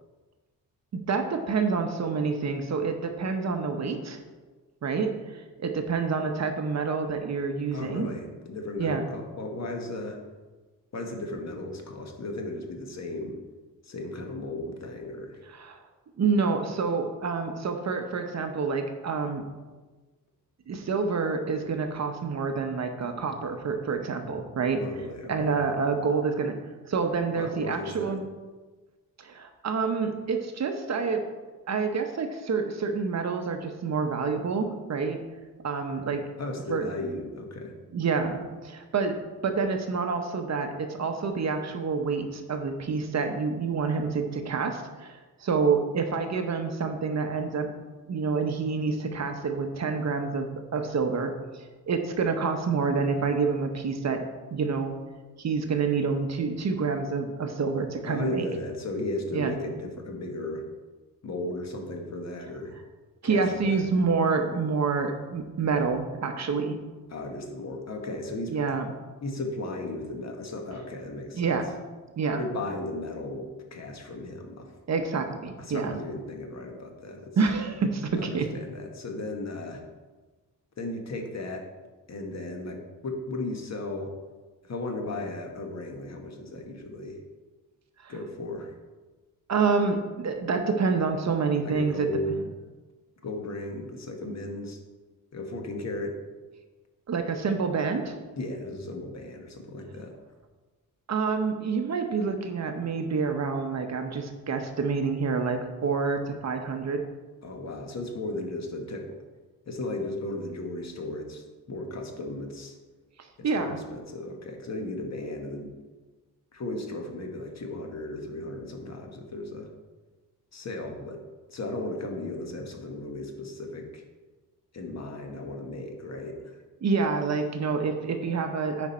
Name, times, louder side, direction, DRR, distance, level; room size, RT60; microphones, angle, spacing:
voice 1, 0.9-4.2 4.8-8.1 8.8-9.0 15.5-15.8 16.2-19.4 20.7-24.8 25.3-28.2 29.2-31.2 31.7-35.2 35.6-36.3 36.7-36.9 37.9-47.7 48.1-54.2 54.5-54.9 55.4-58.5 59.3-59.5 63.2-66.8 68.5-68.9 71.3-71.7 72.2-72.4 74.9-76.0 77.4-78.5 88.0-88.1 89.5-92.1 97.1-98.1 101.1-107.0 113.4-113.8 126.8-128.9, right 5 dB, 50° right, 5 dB, 0.9 m, -28 dB
voice 2, 7.7-10.2 10.9-13.4 13.8-15.4 24.8-25.5 27.3-28.2 36.4-37.7 58.1-60.6 61.2-62.7 63.2-63.8 67.1-68.6 69.2-71.6 72.4-74.8 75.6-77.4 78.2-79.8 80.8-81.6 82.1-84.1 84.7-87.2 88.1-88.7 91.6-92.5 93.2-94.8 95.3-96.2 98.4-100.2 107.4-109.2 109.7-111.4 111.7-112.8 113.4-115.7 116.5-119.7 120.5-121.2 121.5-124.0 124.7-126.5, left 2 dB, 45° left, 3 dB, 1.3 m, -35 dB
9.7 x 5.1 x 4.3 m, 1.3 s
wide cardioid pair, 130°, 36 cm